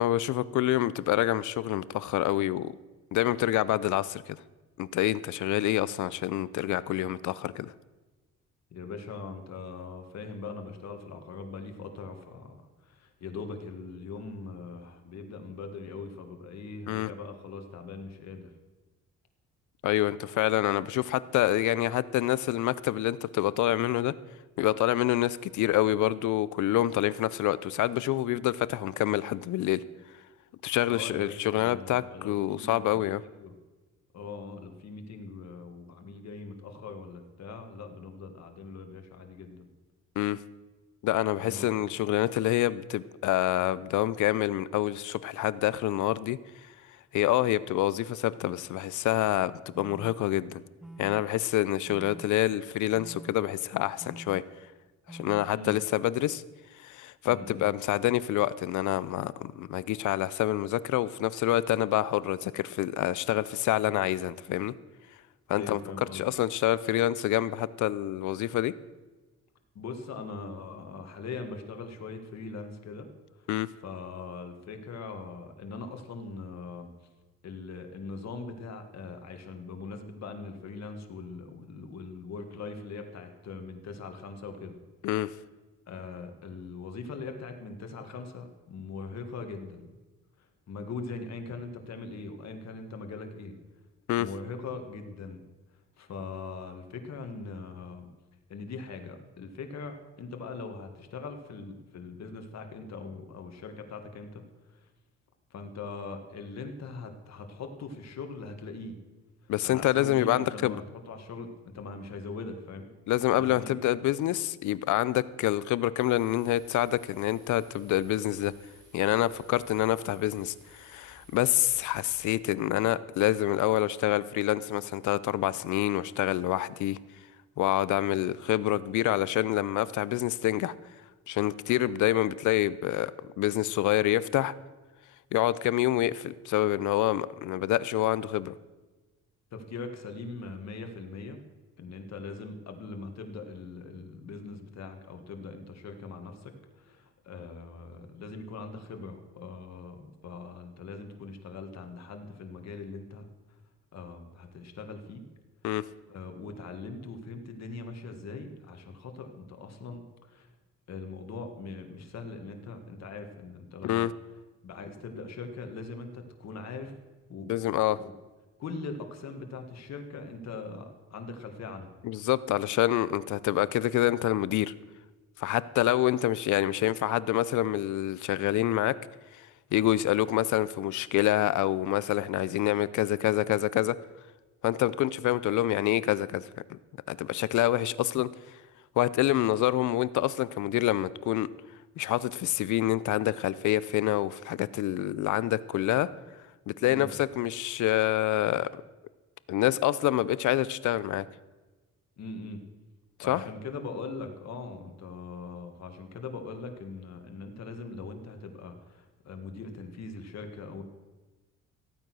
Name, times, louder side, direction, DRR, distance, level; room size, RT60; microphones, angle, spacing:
voice 1, 0.0-2.7 3.1-4.4 4.8-7.7 16.9-17.1 19.8-24.1 24.6-29.8 30.6-33.2 40.2-40.4 41.0-46.4 47.1-50.6 51.0-54.4 55.1-56.4 56.8-64.7 65.5-65.8 66.1-68.7 73.5-73.7 85.0-85.3 94.1-94.3 109.5-110.7 113.1-118.5 118.9-127.0 127.6-130.7 131.3-133.1 133.4-134.5 135.3-138.5 155.6-155.8 163.8-164.1 167.5-168.0 172.0-174.7 175.4-179.0 179.7-184.0 184.6-186.8 187.1-188.3 189.0-191.5 192.0-196.1 196.7-198.8 199.5-201.2 203.3-203.5, left 14 dB, 75° left, 19 dB, 0.6 m, -27 dB
voice 2, 8.7-18.5 30.9-33.5 34.1-39.7 41.4-41.9 55.5-55.8 57.3-57.7 65.5-66.3 69.8-73.1 73.4-73.5 73.7-76.9 77.4-84.8 85.9-89.9 90.7-93.5 94.2-95.5 96.0-98.1 98.5-104.4 104.7-104.9 105.5-109.0 109.6-112.9 113.4-113.8 139.5-141.4 141.8-153.3 153.9-155.2 156.1-160.5 160.9-164.1 164.6-166.9 167.3-168.1 168.6-171.9 196.8-197.1 202.2-202.6 203.2-210.8, left 4 dB, 60° left, 6 dB, 1.9 m, -41 dB
sound 1, 49.7-50.1 50.8-51.2 51.9-52.3 52.9-53.3 54.0-54.4 55.1-55.5, right 1 dB, ahead, 0.6 m, -45 dB
sound 2, 116.0-122.3, right 2 dB, 70° right, 5.6 m, -58 dB
15.0 x 8.9 x 6.2 m, 1.2 s
cardioid pair, 90°, 30 cm